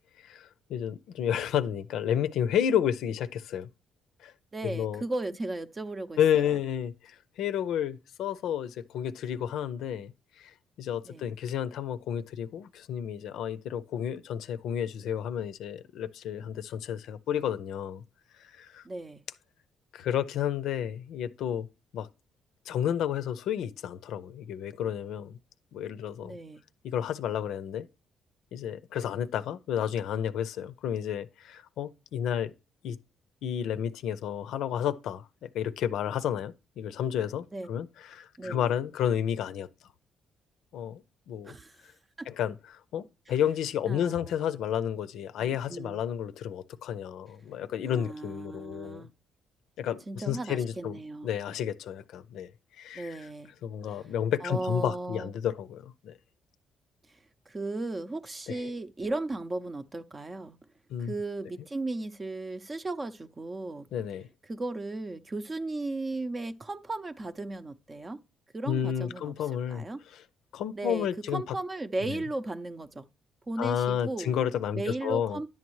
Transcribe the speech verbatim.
요즘 좀 열받으니까 랩미팅 회의록을 쓰기 시작했어요. 네. 그래서 그거 여 제가 여쭤보려고 했어요. 예예예. 회의록을 써서 이제 공유 드리고 하는데 이제 네. 어쨌든 교수님한테 한번 공유 드리고 교수님이 이제 "아 이대로 공유 전체 공유해 주세요." 하면 이제 랩실한테 전체 제가 뿌리거든요. 네. 그렇긴 한데 이게 또 막 적는다고 해서 소용이 있진 않더라고요. 이게 왜 그러냐면 뭐 예를 들어서 네. 이걸 하지 말라 그랬는데 이제 그래서 안 했다가 왜 나중에 안 했냐고 했어요. 그럼 이제 "어 이날 이 이 랩미팅에서 하라고 하셨다." 약간 이렇게 말을 하잖아요, 이걸 참조해서. 네. 그러면 "그 네. 말은 그런 의미가 아니었다." 어 뭐 약간 어 배경 지식이 없는 아. 상태에서 하지 말라는 거지 아예 하지 음. 말라는 걸로 들으면 어떡하냐. 막 약간 이런 느낌으로 아. 약간 진짜 무슨 스타일인지 좀 화나시겠네요. 네 아시겠죠? 약간 네. 네. 그래서 뭔가 명백한 반박이 안 어. 되더라고요. 네. 그 네. 혹시 이런 방법은 어떨까요? 음 그 네. 미팅 미닛을 쓰셔 가지고 네네. 그거를 교수님의 컨펌을 받으면 어때요? 그런 음 과정은 컨펌을. 없을까요? 네. 컨펌을 그 지금 받 컨펌을 네. 메일로 받는 거죠. 아 보내시고 증거를 딱 메일로 남겨서. 컨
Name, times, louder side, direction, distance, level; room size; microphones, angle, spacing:
voice 1, 0.2-3.7 4.2-4.3 4.6-5.0 6.2-18.0 18.4-18.8 19.9-21.7 21.9-22.1 22.7-25.4 25.7-26.4 26.8-27.9 28.5-32.5 32.8-33.0 33.4-39.7 40.7-41.5 42.3-42.6 42.9-49.1 49.8-52.5 52.8-53.2 53.6-56.1 58.5-58.7 60.9-61.1 63.9-64.3 68.7-69.8 70.5-71.6 72.1-72.2 73.6-75.4, left 9 dB, 80° left, 0.5 m, -31 dB
voice 2, 4.5-6.6 11.0-11.3 18.8-19.2 26.2-26.6 37.5-37.7 38.4-38.8 41.4-41.7 42.2-42.3 43.9-44.6 45.4-46.0 47.9-49.1 50.1-51.3 52.9-53.5 53.8-54.1 54.4-55.3 57.5-60.6 61.0-63.9 64.5-68.2 68.5-69.3 69.7-70.0 70.8-73.1 73.5-74.3 74.7-75.5, right 2 dB, 30° right, 0.6 m, -36 dB
10.5 x 7.2 x 3.1 m
cardioid pair, 90°, 0 cm